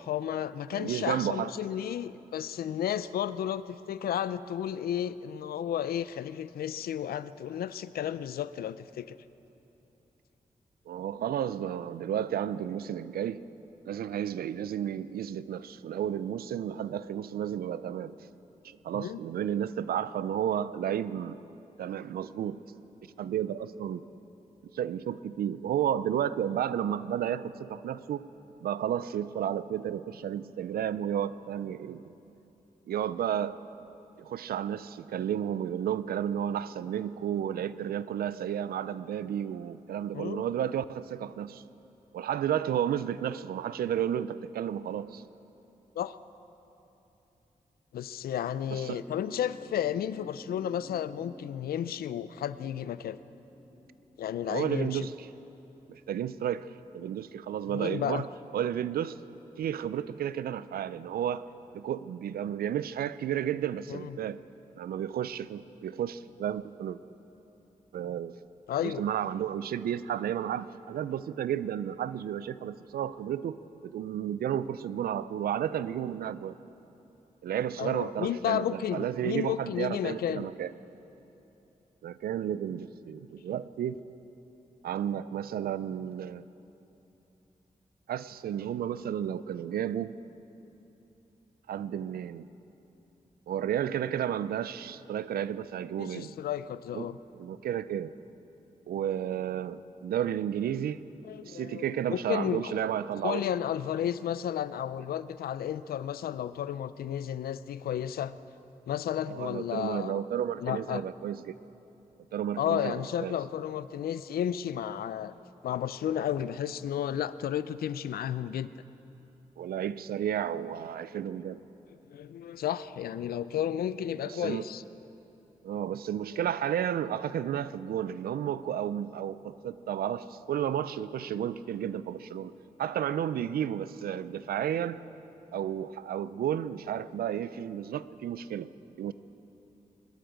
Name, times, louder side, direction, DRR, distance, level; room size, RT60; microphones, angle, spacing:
voice 1, 0.0-9.2 18.9-19.2 40.1-40.4 46.0-46.2 47.9-53.2 54.2-55.1 57.7-58.3 63.9-64.2 68.7-69.0 77.8-80.5 96.0-97.2 101.2-102.8 103.2-108.4 108.9-110.2 110.6-111.0 112.6-115.3 115.6-118.7 122.1-124.8, left 10 dB, 90° left, 15 dB, 0.4 m, -32 dB
voice 2, 0.7-1.5 10.9-13.4 13.9-18.2 18.6-21.4 21.8-22.6 23.2-24.0 24.7-28.3 28.6-32.1 32.9-33.6 34.2-41.6 42.1-45.2 48.7-49.0 54.4-55.3 55.9-58.3 58.5-59.2 59.6-61.5 61.7-64.4 64.8-67.0 67.9-68.3 68.8-76.6 77.4-80.7 82.0-84.0 84.8-86.5 88.1-90.2 91.7-92.5 93.5-96.4 96.9-98.1 98.9-101.0 101.5-103.5 109.3-111.5 112.3-113.4 119.6-121.6 124.3-124.6 125.6-132.5 132.8-135.0 135.5-138.7 139.0-139.1, right 10 dB, 85° right, 16 dB, 0.4 m, -32 dB
sound 1, 48.5-57.2 58.4-58.5, left 1 dB, 10° left, 1.5 m, -53 dB
21.5 x 13.0 x 5.1 m, 3.0 s
cardioid pair, 45°, 15 cm